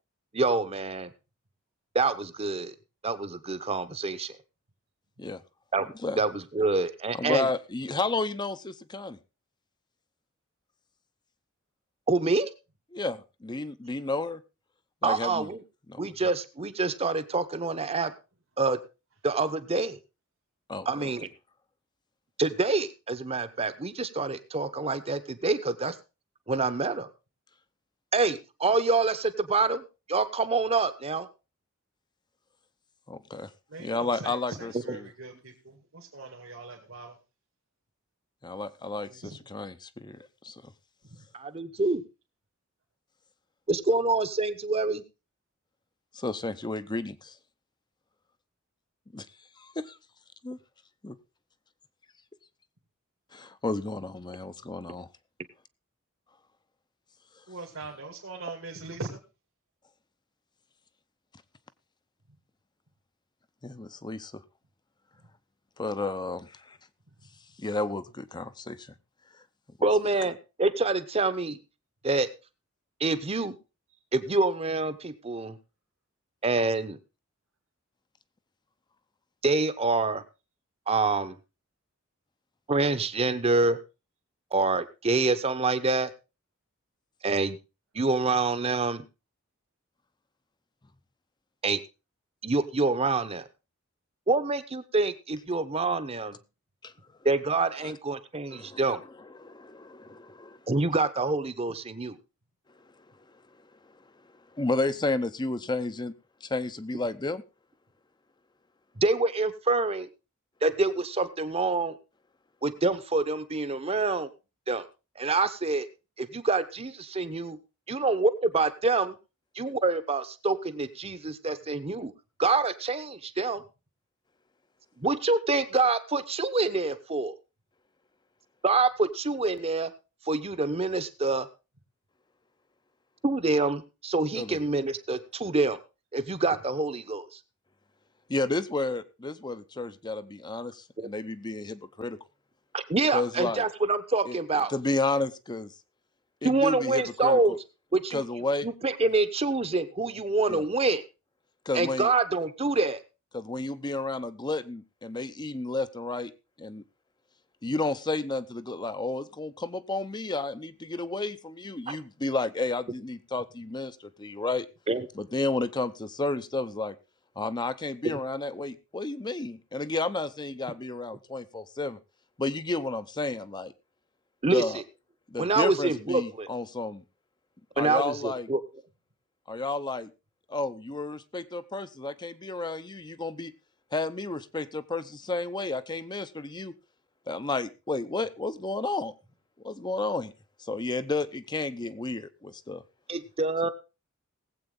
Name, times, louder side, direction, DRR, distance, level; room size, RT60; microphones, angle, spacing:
voice 1, 0.3-1.1 1.9-2.7 3.0-4.3 5.7-5.9 6.2-7.5 12.1-12.5 15.0-15.6 16.0-18.1 18.6-18.8 19.2-20.0 20.8-21.3 22.4-26.0 26.5-27.1 28.1-29.8 30.1-31.3 41.3-42.0 43.7-45.0 69.8-71.6 72.0-72.3 73.0-73.6 74.1-75.6 76.4-77.0 79.4-80.2 80.9-81.4 82.7-83.8 84.5-86.1 87.2-87.6 87.9-89.0 91.6-91.8 92.4-93.5 94.3-96.4 97.2-99.0 100.7-102.2 109.0-110.1 110.6-112.0 112.6-114.3 114.7-114.8 115.2-115.9 116.2-117.6 117.9-119.2 119.6-122.1 122.4-123.6 125.0-127.3 128.6-129.9 130.3-131.5 133.2-135.8 136.1-137.4 141.0-141.1 142.7-144.7 146.4-147.5 147.9-148.2 148.6-151.0 151.7-153.0 161.9-162.0 164.9-165.1 168.0-168.2 174.4-174.6 175.4-176.5 177.8-178.6 193.1-193.7, right 3 dB, 30° right, 12 dB, 0.9 m, -26 dB
voice 2, 7.1-9.2 12.9-14.4 15.0-15.5 15.9-16.1 20.7-20.9 33.1-33.5 33.8-35.0 38.4-40.7 46.1-47.3 49.1-49.2 50.4-50.6 51.0-51.1 53.4-55.1 63.6-64.4 65.8-66.8 67.6-68.9 96.8-96.9 97.8-97.9 98.5-100.6 104.5-106.1 106.4-107.4 134.4-134.6 138.3-142.2 143.1-143.7 144.3-144.4 144.7-145.7 146.4-147.6 148.1-148.7 150.5-150.6 151.7-152.1 153.3-156.3 156.6-156.8 157.6-164.7 165.1-166.9 167.4-172.0 172.4-173.7 174.5-174.8 175.3-177.0 177.8-178.5 179.5-180.1 180.5-183.5 183.9-186.7 187.3-189.1 189.6-190.3 190.6-192.8 193.6-193.7, left 2 dB, 20° left, 14 dB, 0.7 m, -32 dB
voice 3, 33.7-37.1 39.1-39.4 41.1-41.2 57.5-59.2, right 3 dB, 80° right, -1 dB, 2.4 m, -41 dB
19.5 x 8.0 x 3.8 m, 0.29 s
head